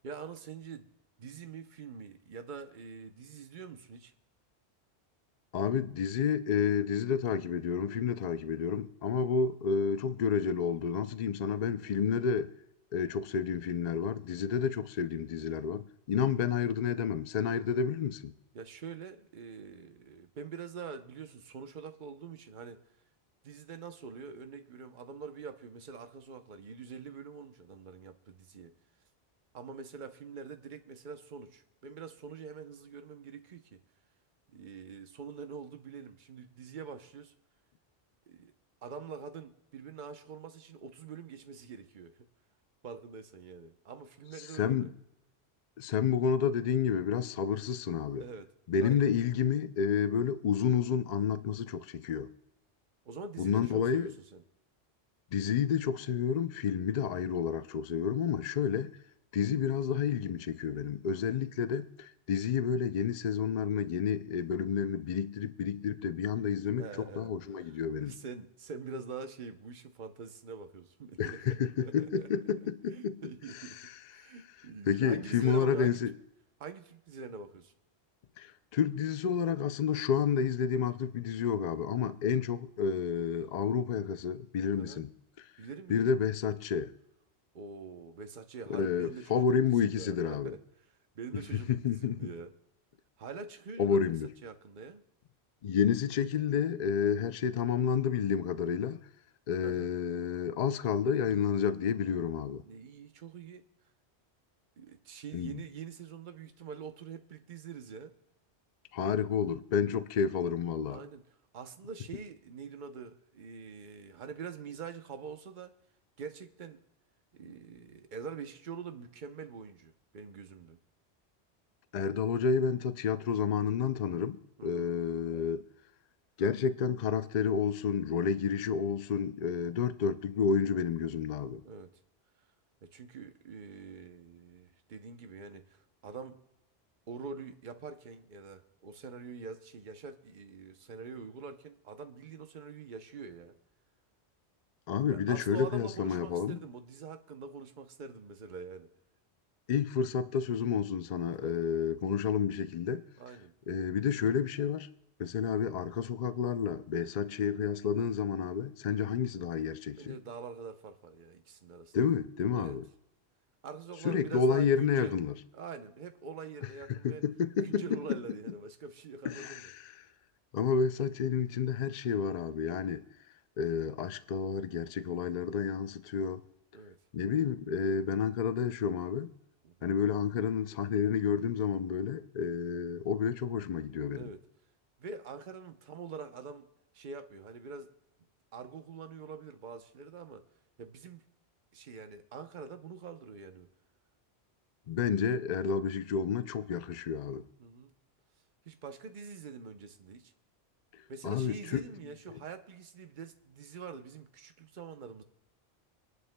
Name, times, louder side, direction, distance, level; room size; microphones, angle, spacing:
voice 1, 0.0-0.9 1.2-4.1 9.3-9.4 16.1-16.4 18.5-22.8 23.4-28.7 29.5-33.8 34.5-37.3 38.3-38.5 38.8-42.3 42.8-44.9 48.2-48.5 48.8-49.3 53.0-54.4 61.1-61.4 66.8-67.3 67.6-72.3 72.9-76.0 76.6-77.7 84.8-85.0 85.6-86.1 87.5-89.4 89.7-90.6 91.1-92.5 93.2-94.1 94.4-95.0 99.6-99.9 102.7-103.6 104.8-108.1 110.9-111.2 111.5-115.7 116.2-116.8 117.4-120.8 124.6-124.9 131.6-131.9 132.8-136.4 137.1-143.6 145.1-148.9 151.4-151.7 153.2-153.5 160.0-161.9 162.5-162.8 163.6-165.2 165.5-167.2 167.6-169.7 176.7-177.0 179.6-179.9 184.1-184.4 185.0-186.7 186.9-187.9 188.5-190.5 190.8-191.2 191.7-193.7 197.6-197.9 198.6-200.3 201.1-205.2, right 5 dB, 50° right, 0.9 m, -45 dB
voice 2, 5.5-12.5 12.9-18.3 44.5-44.9 45.8-48.2 48.7-52.3 53.4-54.1 55.3-58.9 59.3-68.2 71.2-73.2 73.5-74.3 74.9-76.2 78.4-85.1 85.9-86.9 88.7-90.6 91.5-92.3 93.8-94.3 95.6-99.0 99.5-102.6 105.3-105.6 108.9-111.0 121.9-125.6 126.4-131.6 144.9-146.6 149.7-153.0 153.7-154.9 155.2-160.2 161.9-162.9 164.0-165.4 166.6-168.2 169.2-169.7 170.5-173.0 173.6-176.4 177.1-179.3 179.8-184.2 194.9-197.5 201.2-201.8 202.3-202.4, left 7 dB, 50° left, 0.5 m, -30 dB
25.5 x 11.0 x 2.2 m
omnidirectional pair, 1.1 m